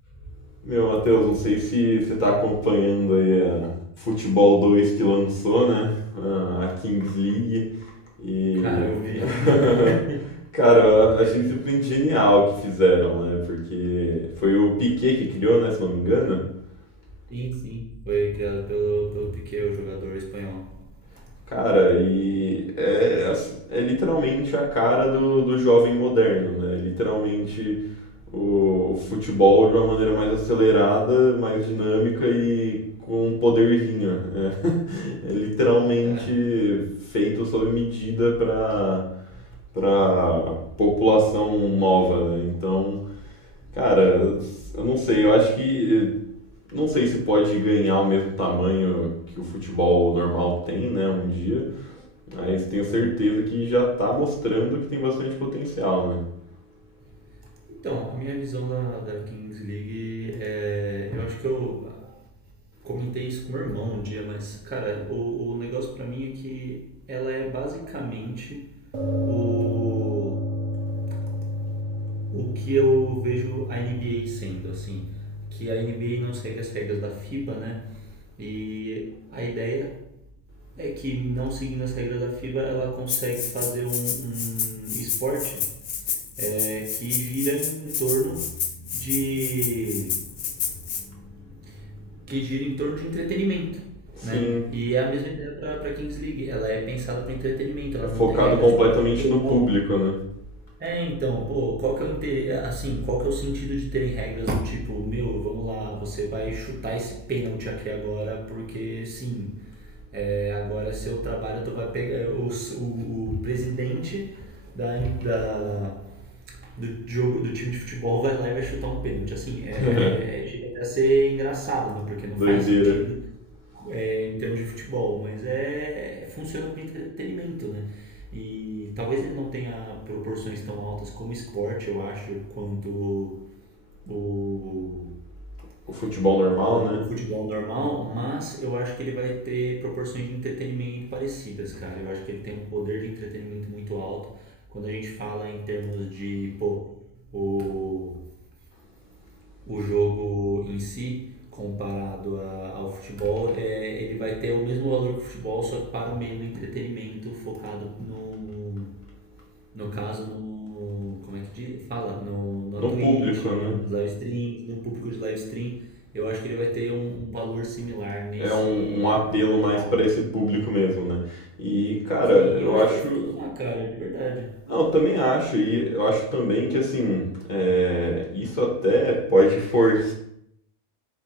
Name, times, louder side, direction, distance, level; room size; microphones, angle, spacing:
voice 1, 0.6-7.7 8.2-8.9 9.1-9.9 10.5-16.4 21.5-27.8 28.3-32.8 33.1-39.1 39.7-43.0 43.7-46.2 46.7-51.9 52.3-56.2 94.2-94.6 98.2-100.2 119.7-120.1 122.3-123.0 135.9-137.0 162.8-163.8 168.4-173.3 174.7-180.1, equal, 45° left, 0.8 m, -21 dB
voice 2, 8.5-10.2 11.2-11.4 17.3-20.9 36.0-36.3 43.7-43.8 52.8-53.3 57.7-62.2 62.8-66.8 67.1-68.7 69.2-70.5 71.1-71.2 72.3-75.2 75.5-78.1 78.4-80.1 80.7-98.7 99.2-99.7 100.8-123.2 123.7-133.5 134.1-135.3 136.5-147.0 147.3-148.3 149.7-159.0 159.7-170.0 172.3-174.7, right 1 dB, 15° right, 0.4 m, -29 dB
sound 1, 68.9-78.1, left 1 dB, 80° right, 1.1 m, -31 dB
Rattle (instrument), 83.1-91.0, left 7 dB, 80° left, 0.9 m, -29 dB
4.4 x 3.5 x 2.8 m
omnidirectional pair, 1.3 m